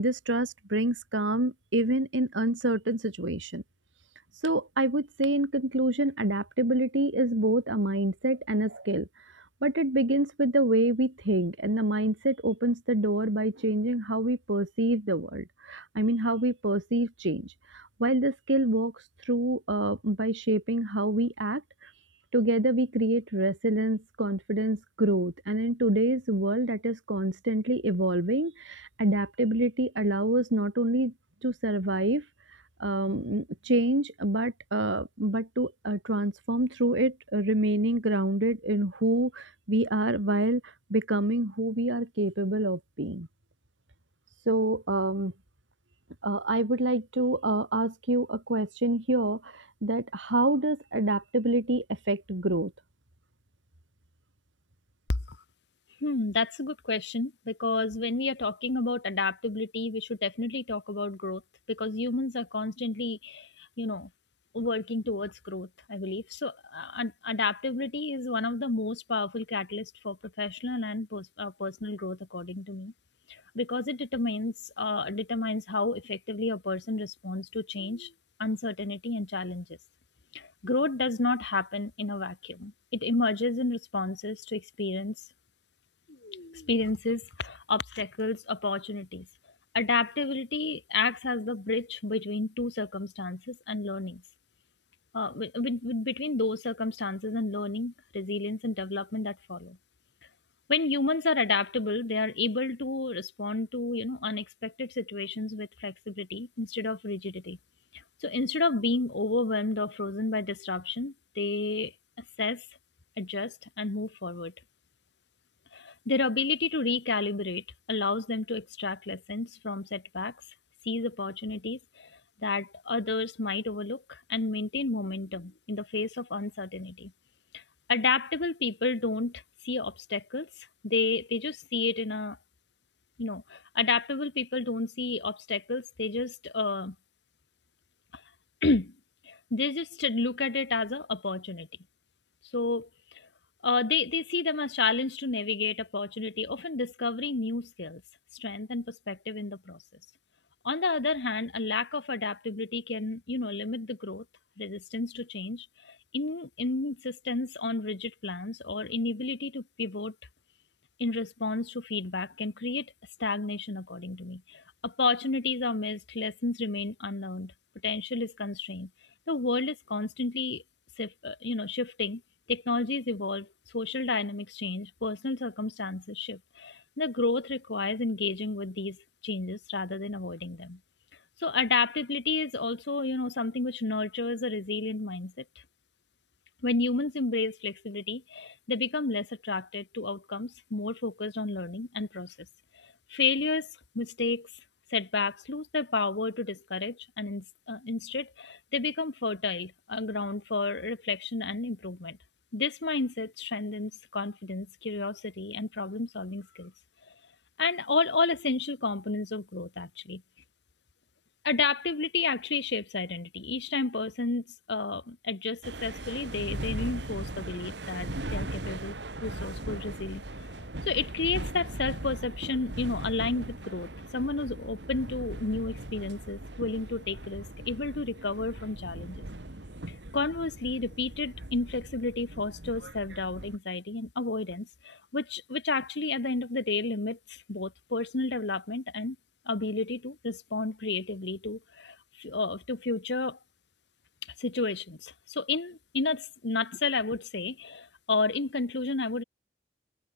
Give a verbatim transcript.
This trust brings calm even in uncertain situation. So I would say in conclusion, adaptability is both a mindset and a skill. But it begins with the way we think, and the mindset opens the door by changing how we perceive the world. I mean, how we perceive change. While the skill walks through uh, by shaping how we act, together we create resilience, confidence, growth. And in today's world that is constantly evolving, adaptability allows us not only to survive um, change, but uh, but to uh, transform through it, uh, remaining grounded in who we are while becoming who we are capable of being. So um, uh, I would like to uh, ask you a question here, that how does adaptability affect growth? Hmm, that's a good question because when we are talking about adaptability, we should definitely talk about growth because humans are constantly, you know, working towards growth, I believe. So, uh, ad- adaptability is one of the most powerful catalysts for professional and pers- uh, personal growth, according to me, because it determines uh, determines how effectively a person responds to change, uncertainty, and challenges. Growth does not happen in a vacuum. It emerges in responses to experience experiences, obstacles, opportunities. Adaptability acts as the bridge between two circumstances and learnings. Uh, with, with, with- between those circumstances and learning, resilience, and development that follow. When humans are adaptable, they are able to respond to you know unexpected situations with flexibility instead of rigidity. So instead of being overwhelmed or frozen by disruption, they assess, adjust, and move forward. Their ability to recalibrate allows them to extract lessons from setbacks, seize opportunities that others might overlook, and maintain momentum in the face of uncertainty. Adaptable people don't see obstacles; they they just see it in a you know adaptable people don't see obstacles. They just uh, they just look at it as an opportunity. So uh, they, they see them as challenge to navigate opportunity, often discovering new skills, strength, and perspective in the process. On the other hand, a lack of adaptability can, you know, limit the growth, resistance to change, in, insistence on rigid plans, or inability to pivot in response to feedback can create stagnation, according to me. Opportunities are missed, lessons remain unlearned, potential is constrained. The world is constantly sif- uh, you know, shifting, technologies evolve, social dynamics change, personal circumstances shift. The growth requires engaging with these changes rather than avoiding them. So adaptability is also, you know, something which nurtures a resilient mindset. When humans embrace flexibility, they become less attracted to outcomes, more focused on learning and process. Failures, mistakes, setbacks lose their power to discourage, and ins- uh, instead, they become fertile a ground for reflection and improvement. This mindset strengthens confidence, curiosity, and problem solving skills, and all, all essential components of growth actually. Adaptability actually shapes identity. Each time persons uh, adjust successfully, they, they reinforce the belief that they are capable, resourceful, resilient. So it creates that self-perception, you know, aligned with growth. Someone who's open to new experiences, willing to take risk, able to recover from challenges. Conversely, repeated inflexibility fosters self-doubt, anxiety, and avoidance, which which actually at the end of the day limits both personal development and ability to respond creatively to uh, to future situations. So, in in a s- nutshell, I would say, or in conclusion, I would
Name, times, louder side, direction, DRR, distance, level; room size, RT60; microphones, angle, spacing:
voice 1, 0.0-3.6 4.4-9.1 9.6-17.5 17.7-18.9 19.3-21.6 22.3-31.1 31.4-32.2 32.8-40.6 40.9-43.3 44.5-45.3 46.2-52.7, right 1 dB, 90° right, 4.1 m, -27 dB
voice 2, 56.0-61.4 61.7-64.1 64.5-72.9 73.3-78.1 78.4-79.6 80.3-85.1 86.1-89.3 89.7-94.2 95.1-99.8 100.7-107.6 108.2-111.9 112.4-112.7 113.2-114.5 115.7-120.4 120.8-122.1 122.4-127.1 127.5-127.6 127.9-130.5 130.8-132.4 133.2-136.9 138.6-138.9 139.2-141.7 142.5-142.9 143.6-148.0 148.3-149.8 150.6-154.2 154.6-160.1 161.0-162.9 163.2-167.5 167.8-168.9 169.3-170.6 171.0-172.2 172.5-173.5 173.7-179.0 179.2-180.8 181.4-185.4 186.6-192.3 192.8-193.7 193.9-194.5 194.9-202.2 202.5-206.7 207.6-210.2 211.4-218.9 219.2-220.5 220.8-229.2 229.9-239.2 239.5-243.4 244.4-249.2, left 3 dB, 70° left, 1.2 m, -31 dB
sound 1, 215.6-233.6, right 1 dB, 70° right, 2.3 m, -39 dB
open air
head